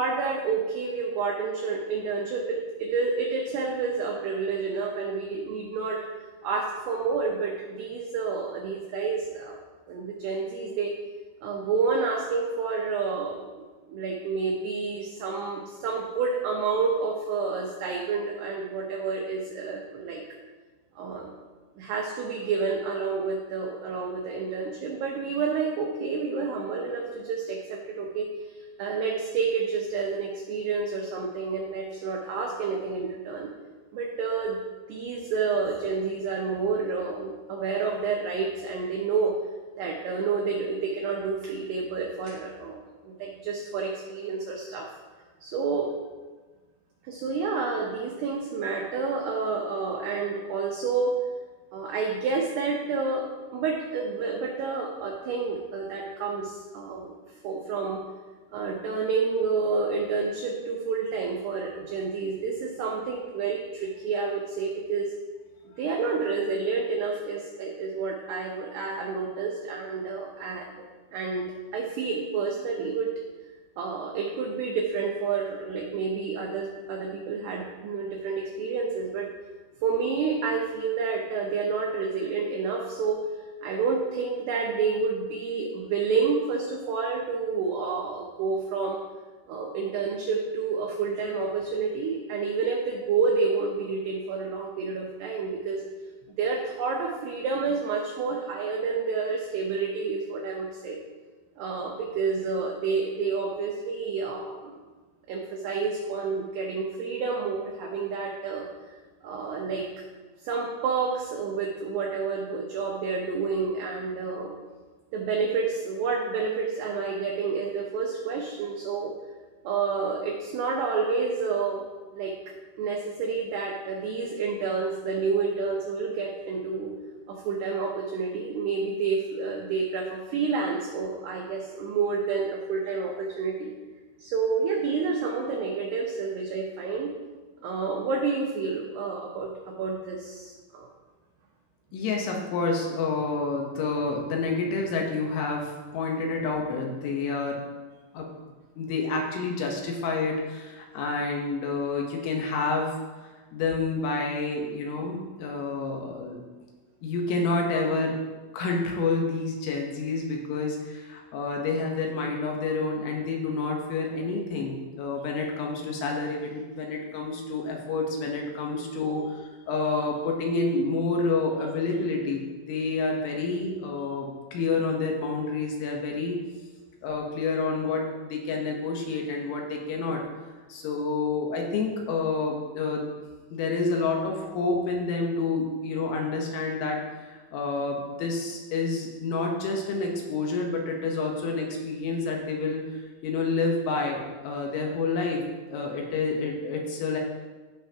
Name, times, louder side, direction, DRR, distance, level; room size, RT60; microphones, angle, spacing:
voice 1, 0.0-6.1 6.4-9.6 9.9-11.0 11.4-20.2 21.0-21.3 21.8-28.3 28.8-33.5 33.9-34.6 34.9-39.4 39.8-42.8 43.0-44.9 45.4-45.9 47.0-51.2 51.7-57.1 57.4-58.0 58.5-65.1 65.8-70.9 71.1-73.2 73.8-79.3 79.8-83.3 83.6-89.0 89.5-95.8 96.4-101.0 101.6-104.9 105.3-108.7 109.2-109.9 110.4-114.5 115.1-119.1 119.6-121.9 122.1-122.3 122.8-126.9 127.3-133.7 134.2-137.1 137.6-140.9 169.1-169.2, right 5 dB, 85° right, 0 dB, 2.3 m, -29 dB
voice 2, 141.9-147.6 148.1-148.3 148.8-152.9 153.5-156.4 157.0-158.2 158.5-176.4 177.0-180.2 180.7-183.1 183.5-192.8 193.2-197.2, left 3 dB, 75° left, 1 dB, 3.2 m, -29 dB
16.0 x 5.7 x 2.8 m, 1.3 s
omnidirectional pair, 5.9 m